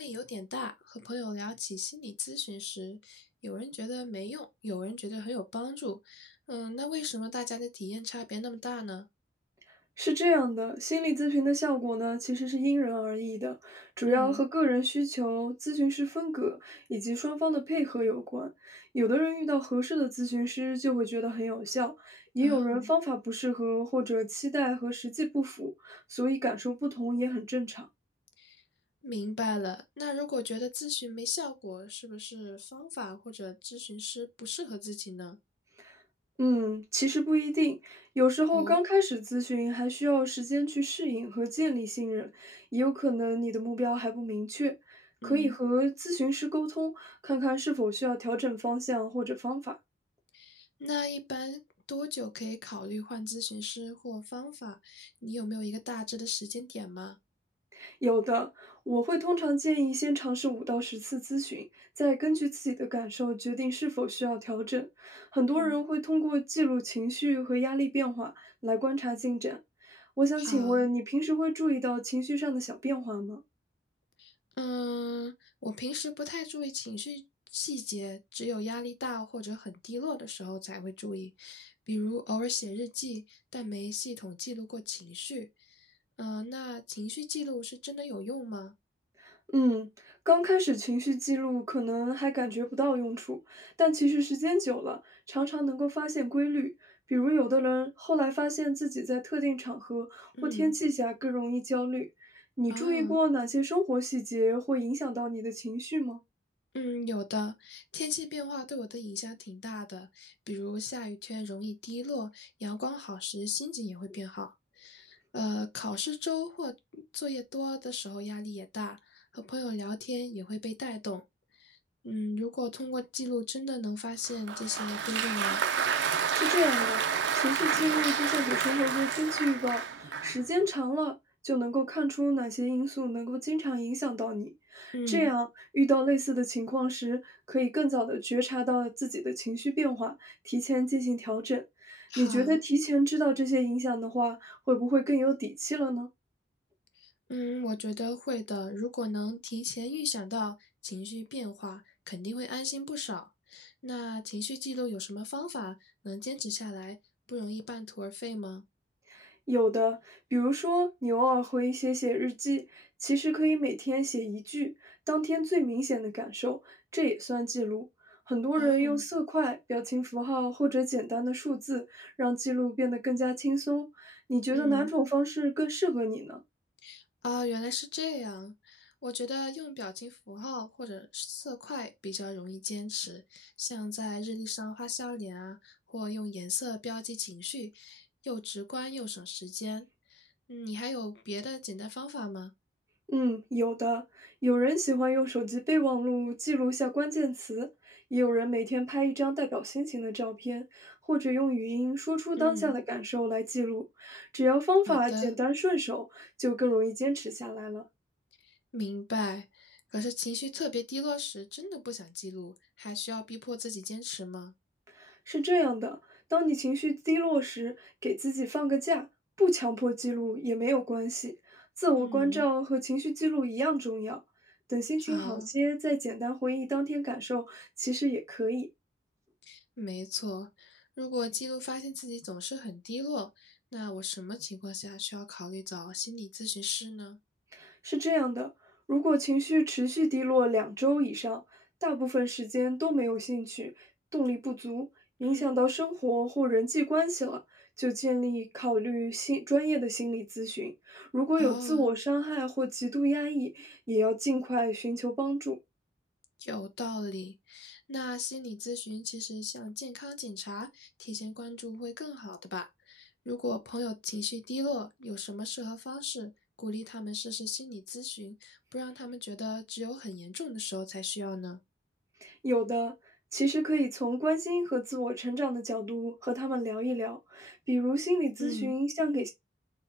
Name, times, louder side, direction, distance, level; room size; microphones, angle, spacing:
voice 1, 0.0-9.1 14.1-14.4 22.4-22.9 28.4-28.6 29.0-35.4 38.5-38.8 45.2-45.6 50.3-51.6 51.9-57.2 65.5-65.8 70.4-70.9 74.2-75.3 75.6-77.2 77.5-85.5 85.8-85.9 86.2-88.7 100.4-100.7 102.7-103.2 106.7-121.2 121.6-121.8 122.0-125.6 134.9-135.3 142.1-142.6 147.0-150.5 150.8-151.8 152.1-157.0 157.3-158.6 168.6-169.0 174.5-174.9 176.8-192.5 202.4-202.8 204.9-205.3 208.7-214.5 222.0-222.4 225.0-225.5 229.5-237.2 245.2-245.5 251.4-251.9 256.4-266.3 266.6-271.6 278.4-278.8, left 3 dB, 70° left, 0.8 m, -37 dB
voice 2, 10.0-27.9 36.4-49.7 57.7-61.6 62.0-69.6 69.8-73.4 89.5-89.9 90.3-95.0 95.3-96.7 97.1-102.1 102.6-106.2 126.3-127.0 127.3-131.2 131.4-135.5 135.7-146.1 159.1-167.8 168.3-176.4 193.1-207.8 215.0-216.0 216.3-219.1 219.4-224.2 224.7-228.7 237.5-238.5 238.9-241.4 241.8-243.9 244.1-244.9 245.2-247.4 247.8-255.6 272.2-272.9 273.3-279.3, equal, 15° right, 1.1 m, -29 dB
Applause, 124.2-130.4, right 7 dB, 80° right, 0.5 m, -30 dB
4.2 x 3.0 x 2.6 m
head